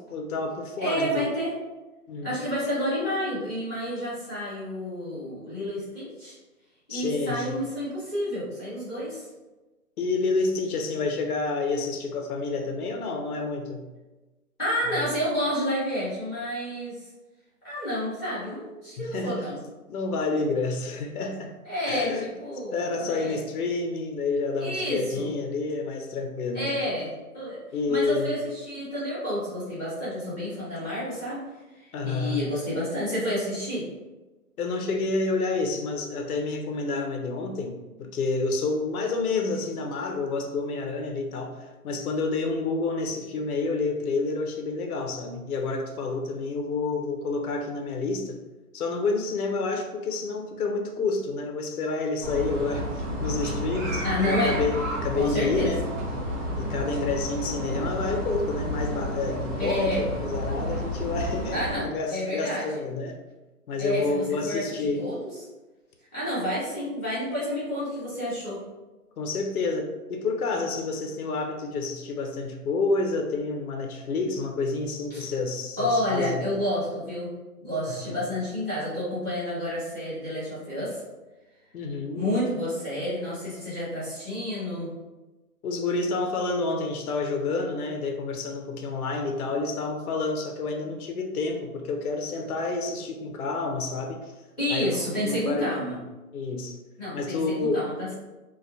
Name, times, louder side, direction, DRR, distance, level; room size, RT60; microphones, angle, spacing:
voice 1, 0.1-1.3 2.1-2.4 6.9-7.6 10.0-13.9 14.9-15.1 19.0-19.5 19.9-21.5 21.9-22.3 22.7-26.8 27.7-28.4 31.9-32.5 34.6-48.4 48.7-55.8 56.6-63.2 63.7-65.1 69.2-76.5 77.9-78.3 81.7-82.3 85.6-94.3 94.7-95.7 96.3-96.8 97.1-98.1, left 3 dB, 70° left, 4 dB, 0.5 m, -29 dB
voice 2, 0.8-1.6 2.2-6.3 6.9-9.3 14.6-17.1 17.6-19.6 21.6-22.1 22.4-23.4 24.6-25.3 26.5-27.6 27.9-31.4 31.7-33.9 54.0-54.6 55.2-55.7 59.6-60.0 61.5-62.6 63.8-64.6 65.0-65.2 66.1-68.6 75.1-75.2 75.8-77.3 77.6-81.0 82.1-84.9 94.6-96.0 97.0-98.1, equal, ahead, -17 dB, 0.9 m, -30 dB
sound 1, 52.2-61.8, equal, 50° right, 0.8 m, -31 dB
2.2 x 2.1 x 2.6 m, 1.1 s
hypercardioid pair, 175°, 46 cm